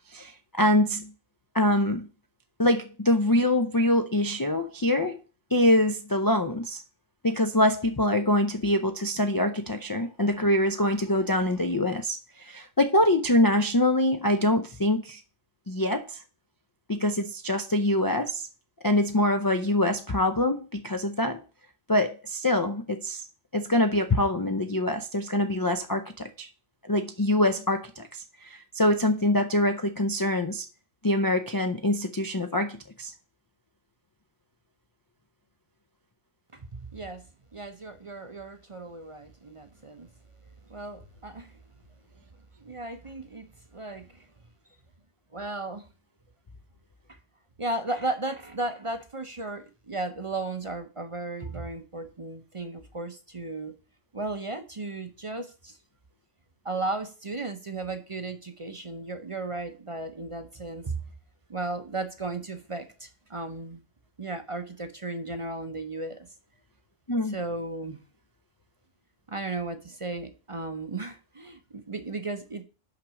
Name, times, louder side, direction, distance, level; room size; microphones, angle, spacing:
voice 1, 0.1-1.1 1.5-2.1 2.6-5.2 5.5-6.8 7.2-15.2 15.7-16.2 16.9-18.5 18.8-21.4 21.9-23.2 23.5-26.5 26.9-30.6 31.0-33.1 67.1-67.3, left 1 dB, 30° left, 0.4 m, -24 dB
voice 2, 36.9-37.2 37.5-40.1 40.7-41.5 42.6-43.5 43.7-44.2 45.3-45.8 47.6-53.7 54.1-55.8 56.6-61.0 61.5-63.8 64.2-66.3 67.2-68.0 69.3-72.6, right 2 dB, 30° right, 0.7 m, -35 dB
5.9 x 5.1 x 6.2 m
omnidirectional pair, 1.2 m